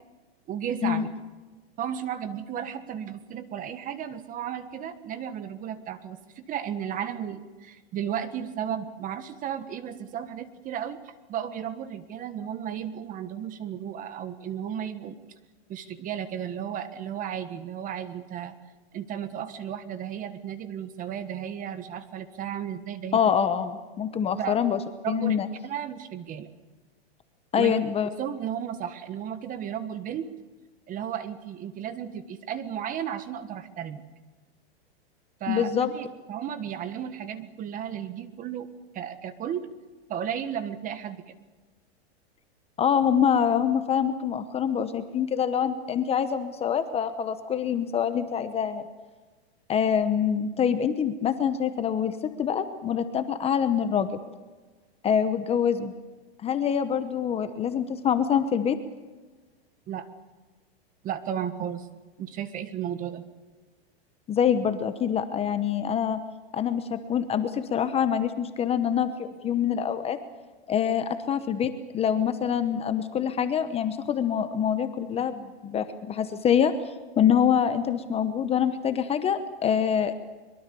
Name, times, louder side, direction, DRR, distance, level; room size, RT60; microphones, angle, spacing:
voice 1, 0.5-1.1 1.8-15.2 15.7-18.5 18.9-23.2 24.4-24.5 25.0-25.4 25.6-26.5 27.6-27.8 28.2-30.3 30.9-34.0 35.4-38.7 38.9-39.7 40.1-41.2 59.9-60.1 61.0-61.9 62.2-63.2, right 9 dB, 25° right, 12 dB, 1.6 m, -34 dB
voice 2, 23.1-24.8 25.1-25.5 27.5-28.1 35.5-35.9 42.8-48.8 49.7-54.1 55.0-55.9 56.4-58.8 64.3-66.2 66.5-70.2 70.7-76.7 77.2-80.1, left 8 dB, 20° left, 10 dB, 1.0 m, -25 dB
23.0 x 23.0 x 7.0 m, 1.3 s
supercardioid pair, 145°, 32 cm